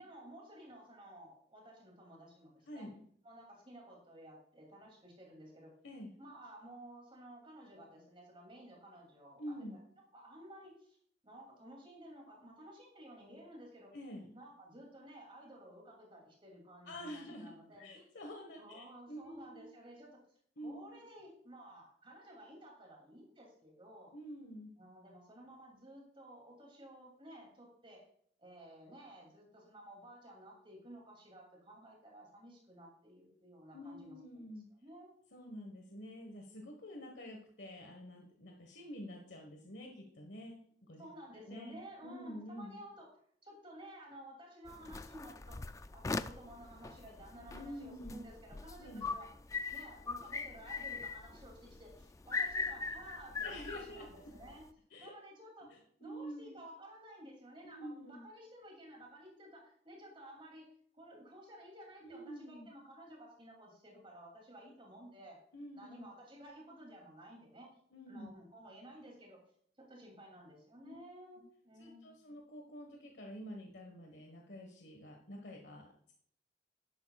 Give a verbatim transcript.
でも、もうひとりのその、私の友達もですね、はい。もうなんか好きなことをやって楽しくしてるんですけど、ええ。まあ、もうその彼女がですね、そのメインの彼女がですね、うん。なんかあんまり、なんか楽しんでるのか、ま、楽しんでるように見えるんですけど、ええ。なんかずっとね、アイドルを追いかけたりしてる感ああ、じなんじゃませんそうなんああ、うそうなんでん。すよね。ちょっと、うん。これで、まあ、彼女がいいんだったらいいんですけど、うん。ああ、でもそのままずっとお年をね、取って、ええ、ね、ずっとそのままおばあちゃんなっていくのかしらって考えたら寂しくなっていくようなう感じもするんでーん。すよね。そうなんですね。じゃ、すごく仲良くて、あの、なんてなんか親身になっちゃうんですね、きっとね、ご自そうなんで分がね。すよね。ううん、たまんうん。に会うと、ちょっとね、あの、私の話もすると、私の友の話が旦那のう話をするんん、ですけど、彼女たちは、ね、追いかけてるアイドルの話をしてきて、私は「はあ」って言ってしまうんですね。なのでちょっと、うどうしていいん。かわからないんですよね。なんかもう馬うん。鹿にしてもいけない、馬鹿にっていうか、ね、ちょっとあんまり、これこうしたらいいんじゃないっうて私が言っん。ても、彼女が好きなことしてるから私はいいと思うんで、うん。何も私が言うことじゃもうないんでね、あの、うん。向こうも言えないんですけど、ちょっと心配なんですよね。うん、うずっとん。その高校ん時から今に至るまで仲良しが仲がつ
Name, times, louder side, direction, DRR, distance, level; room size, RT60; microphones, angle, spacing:
voice 1, 0.0-2.9 3.2-5.7 6.2-9.8 10.1-11.0 11.2-13.9 14.3-18.0 18.6-24.1 24.8-28.1 28.4-34.2 34.8-35.2 41.0-49.3 49.7-54.7 55.0-65.4 65.7-67.7 68.1-69.4 69.8-72.3, right 1 dB, 30° right, -1 dB, 2.8 m, -54 dB
voice 2, 9.4-9.8 13.9-14.3 16.8-19.7 20.6-21.0 24.1-24.7 33.7-34.7 35.3-41.1 41.5-42.8 47.5-48.2 48.8-49.0 53.4-54.1 54.9-55.1 55.7-56.6 57.6-58.2 62.0-62.7 65.5-66.1 67.9-68.3 70.8-71.0 71.8-76.1, equal, 80° left, 1 dB, 1.4 m, -48 dB
sound 1, 44.7-54.7, left 4 dB, 20° left, 0.3 m, -41 dB
11.5 x 11.0 x 2.4 m, 0.63 s
head